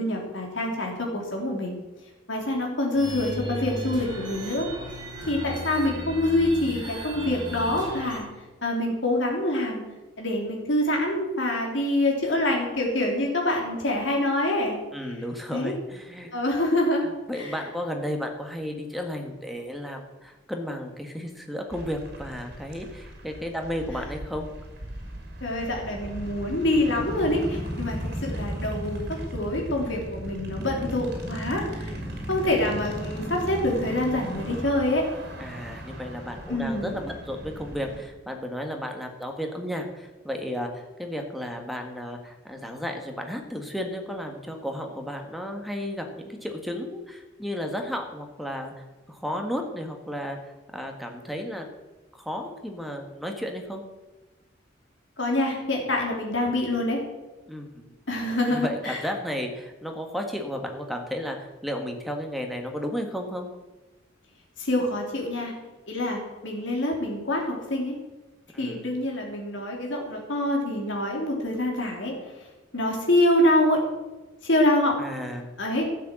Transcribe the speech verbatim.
thu nhập và trang trải cho cuộc sống của mình. Ngoài ra nó còn dư thừa cho cái việc du lịch của mình nữa. Thì tại sao mình không duy trì cái công việc đó và à, mình cố gắng làm để mình thư giãn và đi chữa lành, kiểu kiểu như các bạn trẻ hay nói ấy. Ừm, đúng rồi. Đấy. Ờ. Vậy bạn có gần đây bạn có hay đi chữa lành để làm cân bằng cái giữa công việc và cái cái cái đam mê của bạn hay không? Trời ơi, dạo này mình muốn đi lắm luôn ấy, nhưng mà thực sự là đầu các chuỗi công việc của mình nó bận rộn quá, không thể nào mà sắp xếp được thời gian rảnh để đi chơi ấy. À, như vậy là bạn cũng đang rất là Ừm. bận rộn với công việc. Bạn vừa nói là bạn làm giáo viên âm nhạc. Vậy, à, cái việc là bạn, à, à, giảng dạy rồi bạn hát thường xuyên ấy có làm cho cổ họng của bạn nó hay gặp những cái triệu chứng như là rát họng hoặc là khó nuốt này, hoặc là, à, cảm thấy là khó khi mà nói chuyện hay không? Có nha, hiện tại là mình đang bị luôn đấy. Ừm. Như vậy cảm giác này nó có khó chịu và bạn có cảm thấy là liệu mình theo cái nghề này nó có đúng hay không không? Siêu khó chịu nha. Ý là mình lên lớp mình quát học sinh ấy, thì Ừm. đương nhiên là mình nói cái giọng nó to thì nói một thời gian dài ấy, nó siêu đau ấy, siêu đau họng. À. Ấy,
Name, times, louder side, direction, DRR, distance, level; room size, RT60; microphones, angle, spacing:
voice 1, 0.0-1.8 2.3-4.7 5.3-8.2 8.6-9.8 10.2-14.8 15.5-15.7 16.3-17.1 17.3-17.5 25.4-32.0 32.3-35.1 36.5-36.9 55.2-57.0 58.1-59.0 64.6-65.5 65.9-68.0 68.6-72.3 72.7-73.8 74.4-75.0 75.6-75.9, left 1 dB, 65° left, 0 dB, 3.2 m, -26 dB
sound 1, 2.9-8.2, equal, 25° right, 3.3 m, -36 dB
voice 2, 14.9-16.3 17.0-24.5 35.4-51.7 52.1-53.8 57.5-57.9 58.5-63.5 68.5-68.9 75.0-75.5, equal, ahead, 3 dB, 1.6 m, -33 dB
sound 2, 21.7-38.0, equal, 55° right, 2.9 m, -36 dB
12.0 x 7.4 x 7.6 m, 1.1 s
head